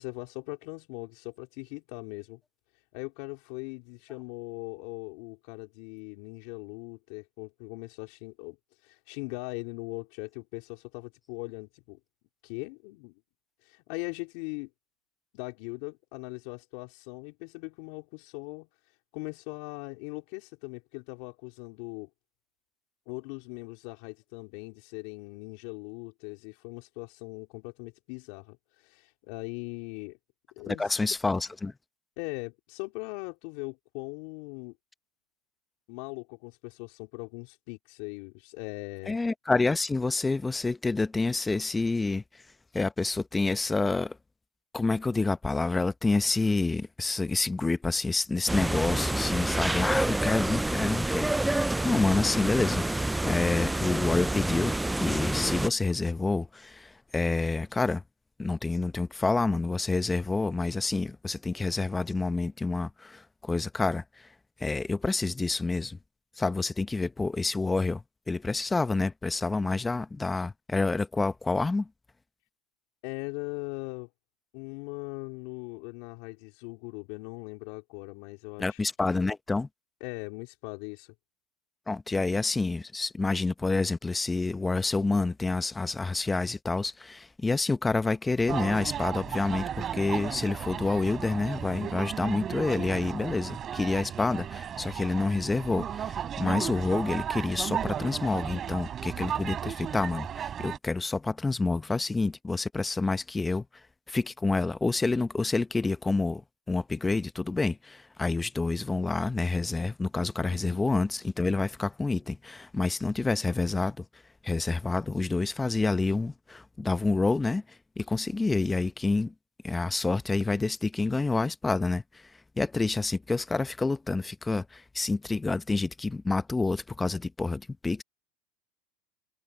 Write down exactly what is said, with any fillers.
reservar só pra transmog, só pra te irritar mesmo. Aí o cara foi e chamou o, o cara de Ninja Luther, começou a xing, xingar ele no World Chat e o pessoal só tava tipo olhando, tipo, quê? Aí a gente da guilda analisou a situação e percebeu que o maluco só começou a enlouquecer também, porque ele tava acusando outros membros da raid também de serem Ninja Luthers e foi uma situação completamente bizarra. Aí... Alegações falsas, né? É, só pra tu ver o quão maluco algumas pessoas são por alguns pixels. É, é cara, e assim, você, você entendeu, tem esse, esse é, a pessoa tem essa, como é que eu digo a palavra, ela tem esse, esse, esse grip, assim, esse, nesse negócio, assim, sabe, ah, não quero, não quero, não quero, não, mano, assim, beleza, é, o Warrior pediu, e se você reservou, é, cara... Não tem, não tem o que falar, mano. Você reservou, mas assim, você tem que reservar de um momento de uma coisa, cara. É, eu preciso disso mesmo. Sabe, você tem que ver, pô, esse Warrior, ele precisava, né? Precisava mais da. da... Era, era qual, qual arma? Era uma no, na raid Zul'Gurub, eu não lembro agora, mas eu acho. Era uma espada, que... né? Então? É, uma espada, isso. Pronto, e aí assim, imagina, por exemplo, esse Warrior ser humano, tem as, as raciais e tal. E assim, o cara vai querer, né, a espada, obviamente, porque se ele for dual wielder, né, vai, vai ajudar muito ele. E aí, beleza, queria a espada, só que ele não reservou. Mas o Rogue, ele queria só pra transmog. Então, o que que ele podia ter feito? Ah, mano, eu quero só pra transmog. Faz o seguinte, você precisa mais que eu, fique com ela. Ou se ele, não, ou se ele queria como um upgrade, tudo bem. Aí os dois vão lá, né, reserva. No caso, o cara reservou antes, então ele vai ficar com o item. Mas se não tivesse revezado, reservado, os dois faziam ali um, dava um roll, né, e conseguia. E aí quem, a sorte aí vai decidir quem ganhou a espada, né. E é triste assim, porque os caras ficam lutando, ficam se intrigados. Tem gente que mata o outro por causa de porra de um pix.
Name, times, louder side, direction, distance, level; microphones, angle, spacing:
voice 1, 0.0-2.4 2.9-8.6 8.8-12.0 12.4-13.1 13.6-14.7 15.3-18.7 19.1-22.1 23.1-30.2 30.6-31.0 32.2-34.8 35.9-39.2 73.0-74.1 74.5-78.8 79.1-79.2 80.0-81.1 110.4-110.8, left 28 dB, 65° left, 3.9 m, -40 dB
voice 2, 30.7-31.7 39.1-42.2 42.7-44.2 44.7-58.0 58.4-64.3 64.6-66.0 66.4-71.9 78.6-79.7 81.9-103.6 104.1-106.4 106.7-114.0 114.4-117.6 118.0-119.3 119.6-122.2 122.6-128.0, left 3 dB, 10° left, 0.9 m, -28 dB
sound 1, 48.5-55.7, right 2 dB, 5° right, 0.3 m, -28 dB
sound 2, 88.5-100.8, right 9 dB, 35° right, 4.2 m, -35 dB
supercardioid pair, 110°, 0 cm